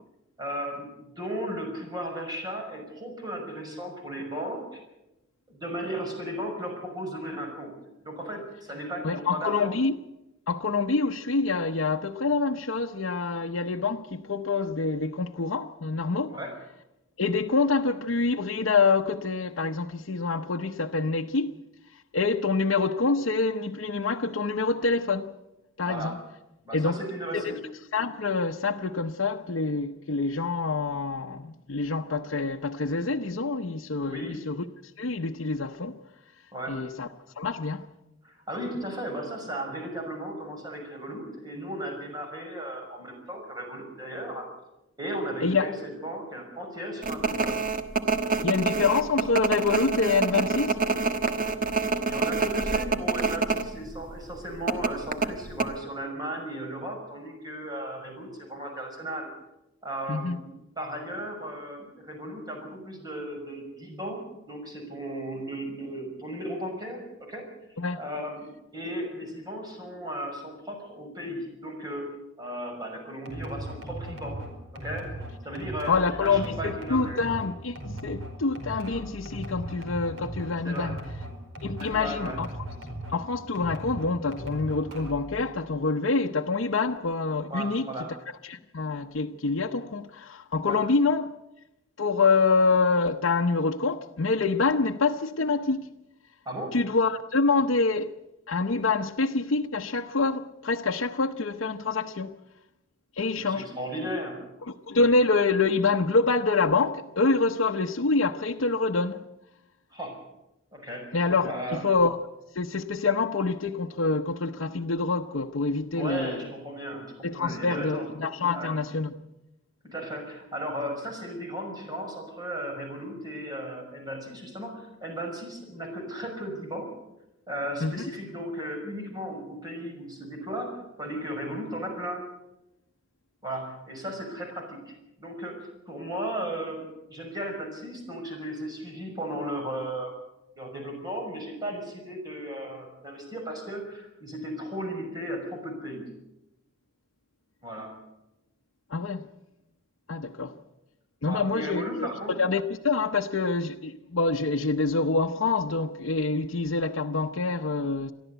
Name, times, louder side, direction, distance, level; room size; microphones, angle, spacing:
voice 1, 0.4-4.8 5.5-7.7 8.0-9.8 16.3-16.5 25.9-26.1 26.6-27.6 34.1-34.4 36.5-36.9 38.2-44.5 45.0-47.6 52.0-59.3 59.8-60.5 60.8-67.4 68.0-68.4 68.7-72.1 72.4-74.4 74.8-75.1 75.4-77.2 80.6-81.0 81.8-82.4 87.5-88.1 90.6-90.8 96.5-96.8 103.4-104.4 109.9-110.2 110.7-111.8 115.9-118.1 118.5-118.7 119.8-126.9 127.5-132.2 133.4-135.6 135.9-140.1 140.6-146.1 147.6-147.9 151.2-152.3, right 1 dB, 20° right, 6.0 m, -35 dB
voice 2, 9.0-10.0 10.5-16.4 17.2-21.5 22.1-25.4 25.8-26.2 26.7-27.0 27.3-27.6 27.9-34.6 35.0-36.0 36.7-37.1 37.4-37.9 45.4-45.7 48.4-50.8 60.1-60.4 67.8-68.0 75.9-81.0 81.6-82.5 83.1-87.9 88.4-91.3 92.0-95.9 96.7-98.2 98.5-102.4 103.2-103.7 104.7-109.3 111.1-112.2 112.5-116.4 117.2-119.2 127.8-128.0 148.9-149.3 150.1-150.6 151.2-152.1 152.4-158.1, left 4 dB, 75° left, 0.8 m, -26 dB
sound 1, 47.0-53.6 53.9-54.1 54.7-55.7, right 4 dB, 45° right, 1.4 m, -26 dB
sound 2, 73.2-83.2 83.5-85.3, right 1 dB, 80° right, 4.8 m, -38 dB
23.0 x 14.0 x 8.0 m
head